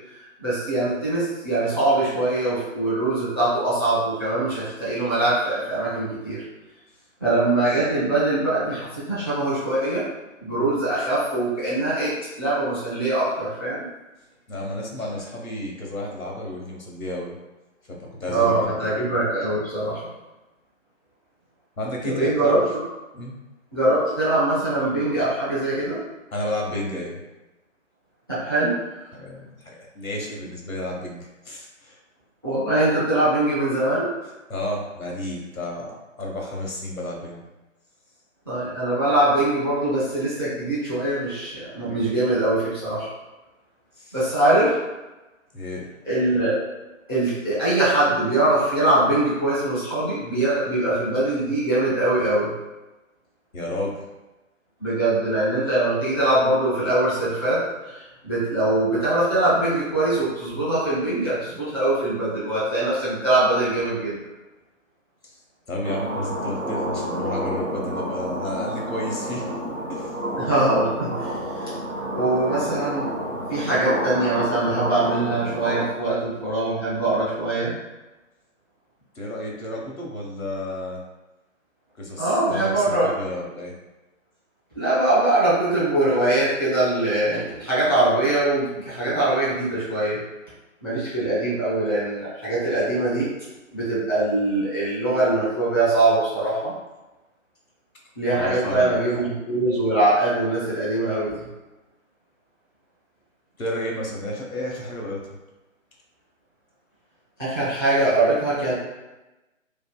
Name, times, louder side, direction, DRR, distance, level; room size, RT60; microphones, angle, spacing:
voice 1, 0.4-6.4 7.2-10.0 10.4-13.9 18.3-20.1 22.0-22.8 23.7-26.0 28.3-28.8 32.4-34.1 38.5-43.1 44.1-44.8 46.1-46.6 47.1-52.5 54.8-64.2 70.4-71.3 71.6-71.7 72.1-73.1 73.5-77.7 82.2-83.1 84.8-90.2 90.8-93.3 93.7-96.7 98.2-101.5 107.4-108.7, right 2 dB, 20° right, -11 dB, 0.4 m, -22 dB
voice 2, 14.5-17.3 17.9-18.9 21.8-22.7 23.1-23.3 26.3-27.2 29.1-32.0 34.5-37.4 44.0-44.2 45.5-45.9 53.5-54.0 65.2-65.3 65.7-69.5 69.9-70.2 79.1-81.0 82.0-83.8 98.3-99.0 103.6-105.2, left 1 dB, 85° left, -1 dB, 0.8 m, -31 dB
sound 1, 65.8-75.9, right 1 dB, 70° right, 0.6 m, -29 dB
2.6 x 2.4 x 2.2 m, 1.0 s
figure-of-eight pair, 140°, 40 cm